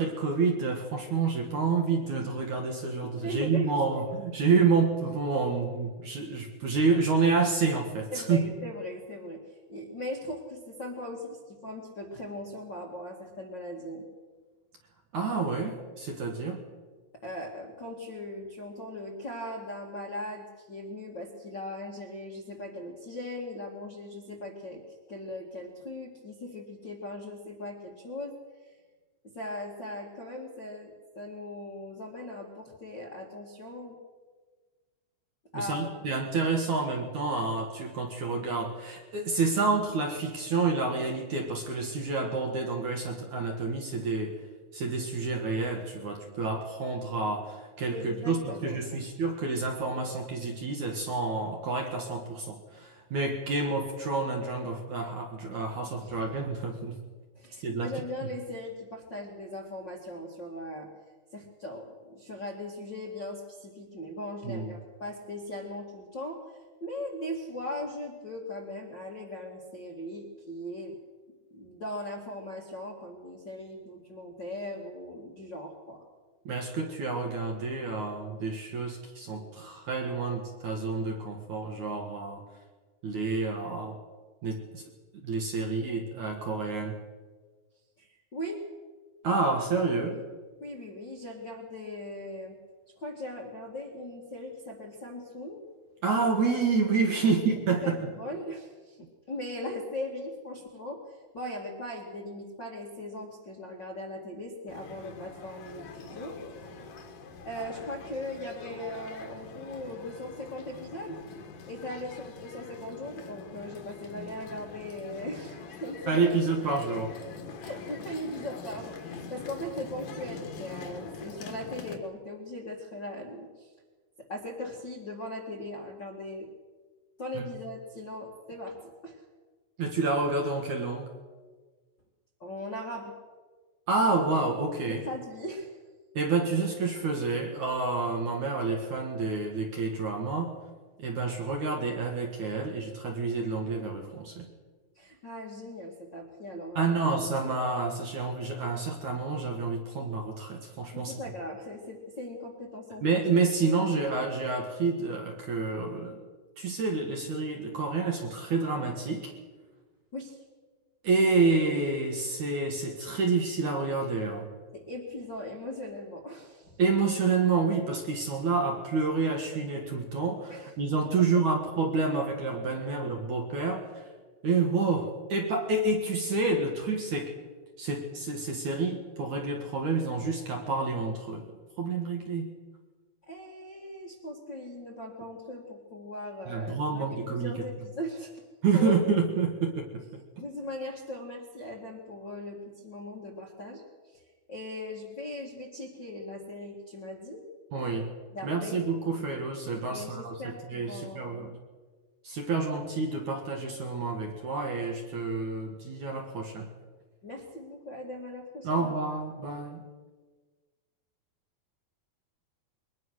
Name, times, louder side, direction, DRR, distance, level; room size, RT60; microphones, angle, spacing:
voice 1, 0.0-8.4 15.1-16.6 35.5-44.4 44.7-56.9 57.6-57.9 64.4-64.7 76.5-82.4 83.0-84.0 84.4-84.8 85.2-87.0 89.2-90.1 96.0-98.0 116.1-117.2 127.3-127.5 129.8-131.1 133.9-135.0 136.1-140.5 141.0-144.5 146.8-151.1 153.0-156.2 156.6-159.3 161.0-164.5 166.8-173.8 174.4-177.3 177.8-181.4 181.8-182.5 186.5-187.5 188.6-189.9 197.7-198.1 198.4-201.5 202.2-206.7 208.6-209.8, right 4 dB, 55° right, 2 dB, 2.5 m, -29 dB
voice 2, 3.0-4.0 8.1-14.1 17.2-28.7 29.2-34.0 35.5-36.1 47.9-49.1 55.8-56.2 57.4-60.9 61.3-71.0 71.5-76.0 88.0-88.6 89.9-90.3 90.6-92.6 93.0-95.6 97.2-106.7 107.5-111.2 111.7-116.5 117.6-123.7 124.2-126.5 127.2-129.2 132.4-133.1 134.9-135.7 144.9-147.1 150.9-153.0 160.1-160.4 164.7-166.8 170.5-170.7 183.3-188.4 188.7-188.9 190.4-194.2 194.5-197.4 198.3-198.8 199.9-201.5 207.2-208.9, left 1 dB, 40° left, -1 dB, 1.7 m, -39 dB
sound 1, 104.7-122.0, left 5 dB, 55° left, 2.7 m, -44 dB
22.5 x 19.5 x 6.4 m, 1.4 s
omnidirectional pair, 5.2 m